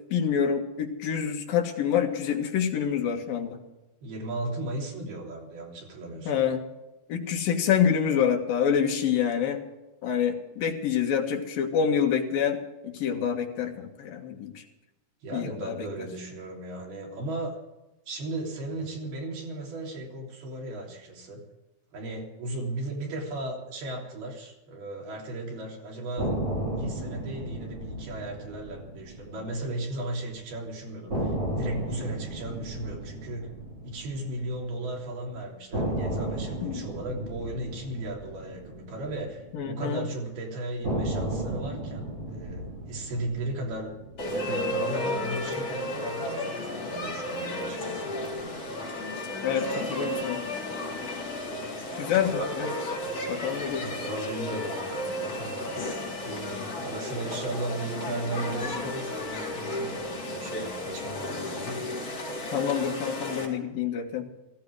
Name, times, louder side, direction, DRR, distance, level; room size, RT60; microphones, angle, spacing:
voice 1, 0.1-3.6 6.3-6.6 7.1-9.6 10.0-12.6 12.8-14.6 15.3-16.1 36.6-36.8 39.5-40.1 49.4-50.4 52.0-52.9 53.3-53.8 62.5-64.3, left 8 dB, 70° left, 3 dB, 3.2 m, -27 dB
voice 2, 4.0-6.4 15.2-17.6 18.1-21.4 21.9-26.3 26.7-33.5 33.8-43.9 44.3-48.1 53.8-55.9 56.2-61.8, right 1 dB, 85° right, -1 dB, 5.2 m, -36 dB
sound 1, 26.2-30.3 30.5-30.6 31.1-35.2 35.7-40.1 40.8-45.2, right 1 dB, 25° right, 4.8 m, -34 dB
sound 2, 44.2-63.5, left 1 dB, 40° left, 4.9 m, -33 dB
17.0 x 16.0 x 4.8 m, 1.0 s
omnidirectional pair, 4.4 m